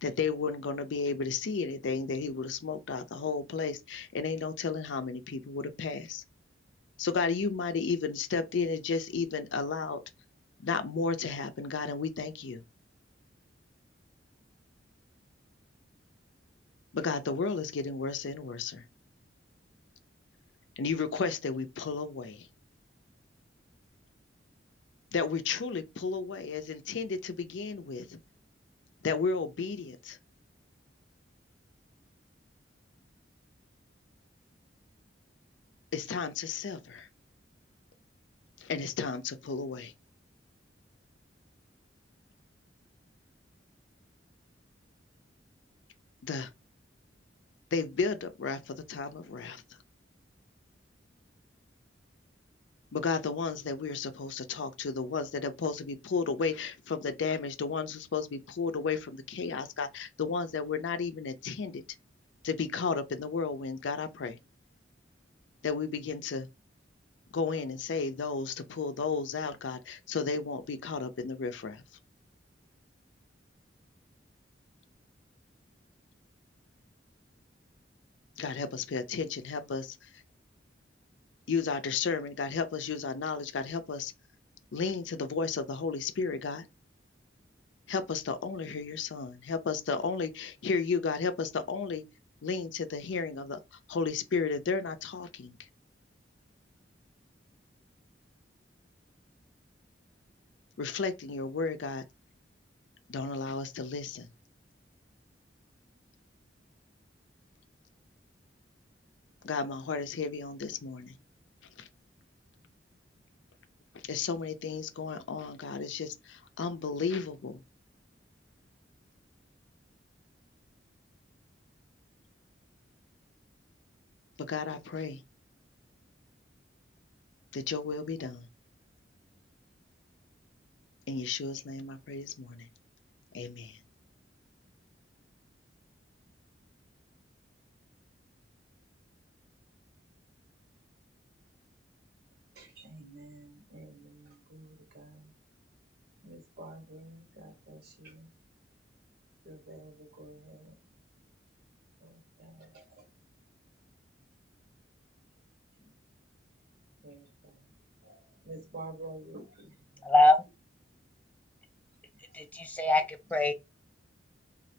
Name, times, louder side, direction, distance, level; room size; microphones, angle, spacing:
voice 1, 0.0-6.2 7.0-10.0 10.6-12.6 16.9-18.8 20.8-22.5 25.1-28.2 29.0-30.2 35.9-37.1 38.6-39.9 46.2-46.5 47.7-49.6 52.9-61.8 62.4-64.4 65.6-66.5 67.3-71.8 78.4-80.0 81.5-84.1 84.7-86.7 87.9-92.0 92.4-93.6 93.9-95.6 100.8-102.0 103.1-104.3 109.4-111.2 111.8-111.9 113.9-117.6 124.4-125.2 127.5-128.5 131.1-132.7 133.3-133.8, left 5 dB, 80° left, 0.5 m, -33 dB
voice 2, 142.6-145.3 146.2-148.3 149.5-149.9 150.2-150.7 152.0-152.8 157.0-157.2 158.1-158.2 158.5-159.7, right 2 dB, 60° right, 1.0 m, -48 dB
voice 3, 160.0-160.4 162.3-163.5, left 2 dB, 10° left, 0.3 m, -23 dB
3.1 x 2.4 x 2.7 m
head